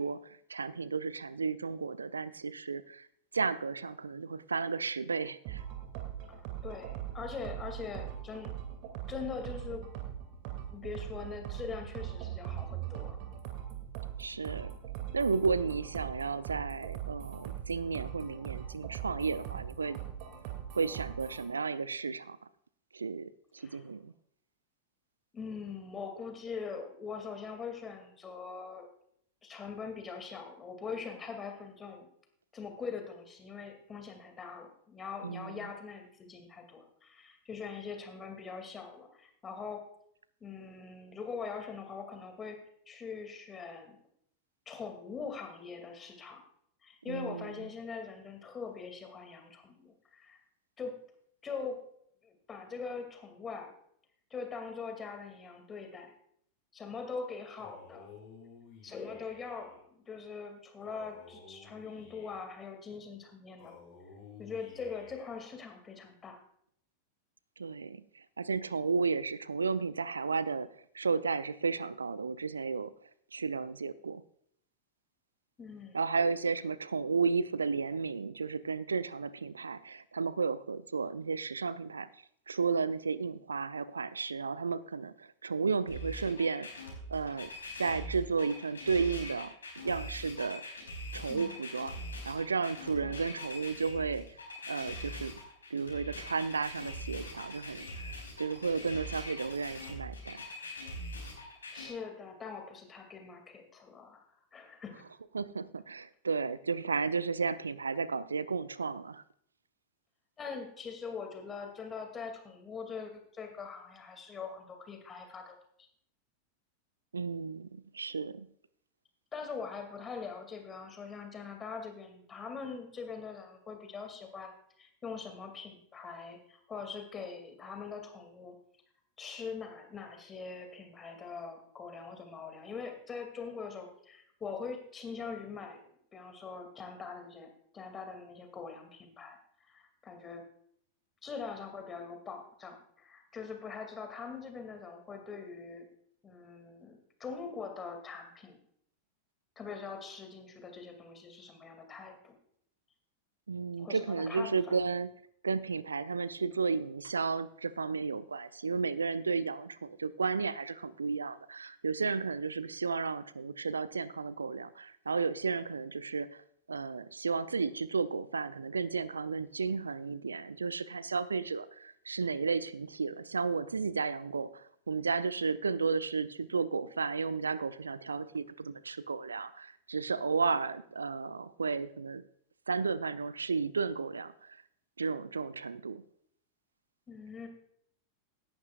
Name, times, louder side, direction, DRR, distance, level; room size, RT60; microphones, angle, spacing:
voice 1, 0.0-3.1 3.3-5.6 14.2-14.7 15.1-20.0 20.7-22.4 22.9-24.1 35.2-35.6 47.1-47.6 67.6-70.7 70.9-72.9 73.3-74.2 75.9-82.1 82.5-86.7 87.1-87.5 87.8-89.5 89.8-90.8 91.1-92.0 92.3-94.4 94.7-95.3 95.7-100.4 105.3-109.2 117.1-118.5 153.5-155.1 155.4-166.4 166.7-182.2 182.7-184.6 185.0-186.0, right 5 dB, 75° right, 19 dB, 0.3 m, -33 dB
sound 1, 5.4-21.4, right 11 dB, 45° right, 2.3 m, -41 dB
voice 2, 6.3-8.6 9.1-9.8 10.7-13.2 23.6-23.8 25.3-28.9 29.4-32.1 32.5-39.8 40.4-42.6 42.9-44.0 44.7-46.4 46.8-50.4 50.8-50.9 51.4-51.8 52.2-53.7 54.3-56.1 56.7-58.1 58.8-63.7 64.4-66.4 75.6-76.0 91.3-91.6 93.0-93.3 101.7-104.2 104.5-105.0 110.4-115.6 119.3-124.5 124.8-128.6 129.2-135.8 136.1-139.4 139.7-140.4 141.2-145.9 146.2-148.6 149.6-152.4 153.8-154.6 187.1-187.5, left 5 dB, 20° left, 4 dB, 2.3 m, -42 dB
Male speech man speaking, 57.6-59.8 60.8-62.7 63.6-65.6, left 5 dB, 40° left, 4.3 m, -54 dB
sound 2, 85.9-101.9, left 1 dB, 75° left, 4.2 m, -43 dB
17.0 x 11.0 x 2.4 m, 0.68 s
figure-of-eight pair, 90°, 0 cm